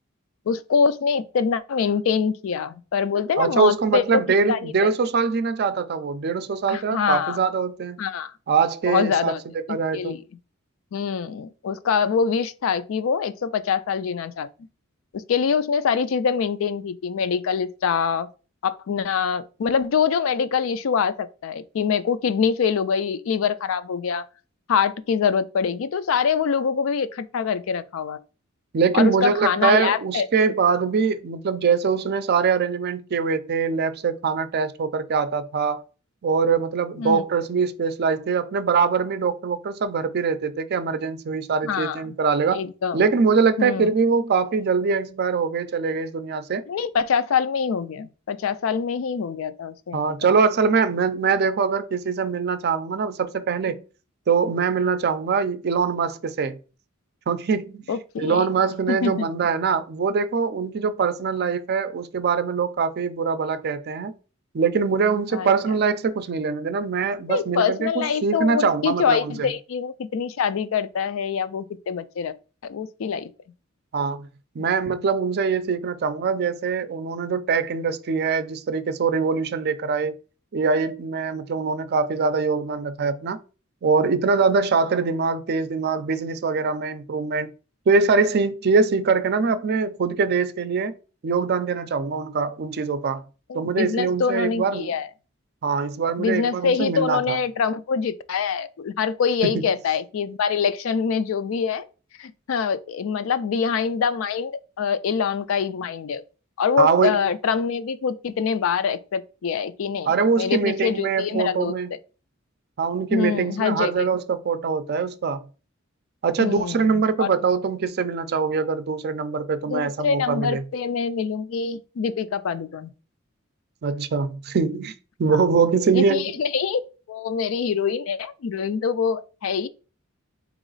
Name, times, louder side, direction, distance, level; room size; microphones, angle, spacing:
voice 1, 0.5-4.2 4.5-4.9 6.7-7.4 8.0-8.3 8.9-9.4 9.7-10.2 10.9-14.5 15.1-18.3 18.6-24.2 24.7-28.2 28.9-30.3 37.0-37.2 41.6-42.0 42.5-43.0 43.6-43.9 46.7-50.0 57.9-58.5 58.9-59.3 65.3-65.5 67.3-72.3 72.6-73.3 93.5-95.1 96.2-101.9 102.2-104.5 104.8-106.2 106.6-111.7 113.1-114.1 116.4-117.3 119.7-122.9 125.3-125.4 125.9-126.8 127.1-129.7, left 6 dB, 75° left, 0.4 m, -24 dB
voice 2, 3.4-8.0 8.5-9.4 9.7-10.2 28.7-35.8 36.2-42.6 42.9-46.6 49.9-53.8 54.3-56.6 57.3-57.8 58.2-64.1 64.5-69.5 73.9-74.3 74.6-80.1 80.5-83.4 83.8-87.5 87.9-90.9 91.2-93.2 93.5-94.9 95.6-97.4 99.4-99.6 106.8-107.2 110.1-111.9 112.8-115.5 116.2-120.6 123.8-124.9 125.2-126.4, right 5 dB, 50° right, 0.4 m, -23 dB
4.0 x 3.0 x 3.8 m
head